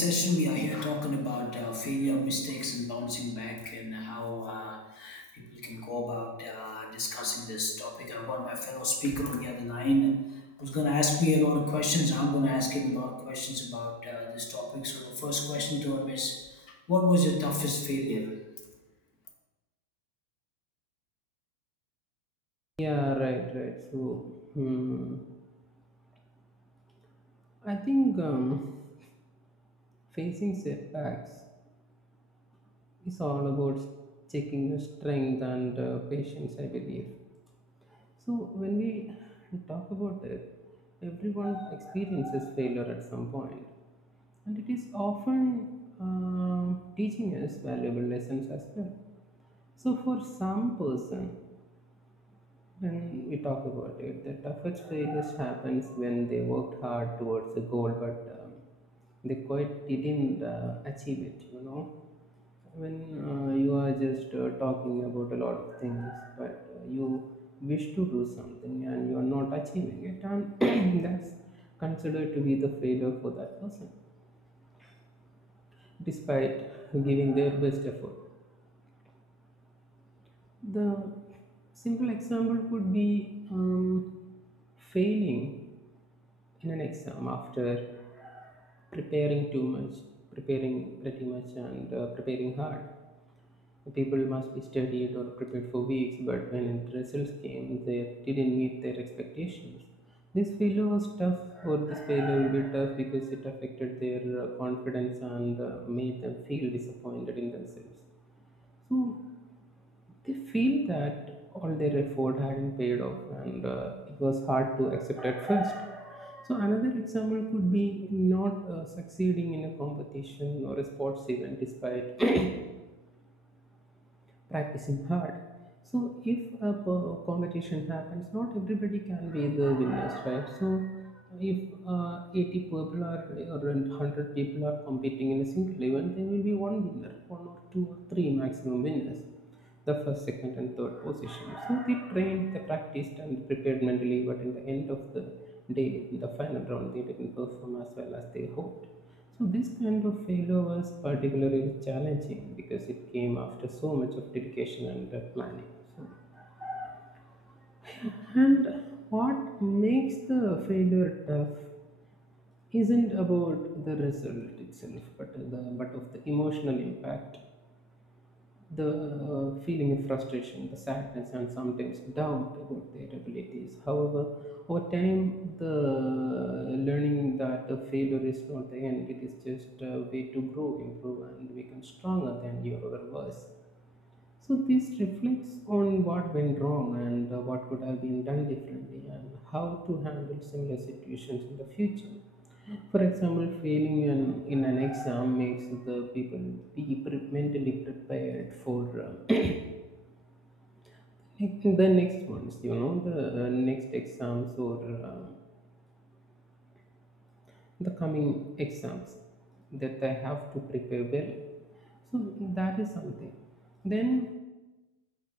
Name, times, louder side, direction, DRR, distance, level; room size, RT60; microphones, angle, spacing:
voice 1, 0.0-16.4 16.9-18.3, left 1 dB, 45° left, 1 dB, 1.3 m, -30 dB
voice 2, 22.8-25.2 27.6-28.7 30.1-31.2 33.0-33.8 34.3-37.1 38.3-39.3 39.7-40.4 41.0-43.7 44.5-45.7 46.0-48.9 49.8-51.3 52.8-58.6 59.2-61.9 62.7-67.2 67.6-71.2 71.8-73.9 74.8-74.9 75.8-78.2 80.6-81.1 81.8-84.1 84.8-85.5 86.6-88.5 88.9-90.0 90.3-92.8 93.9-99.8 100.3-107.9 108.9-109.2 110.2-122.5 124.5-125.4 125.9-131.0 131.3-139.2 139.9-145.3 145.7-148.7 149.4-155.6 155.9-157.3 157.8-161.5 162.7-167.2 168.7-183.4 184.5-192.2 192.6-199.6 200.8-201.0 201.4-205.3 207.8-209.0 209.7-211.4 212.1-213.3 213.8-214.3, right 1 dB, ahead, 1 dB, 0.4 m, -31 dB
5.7 x 3.8 x 4.5 m, 1.1 s
supercardioid pair, 140°, 0 cm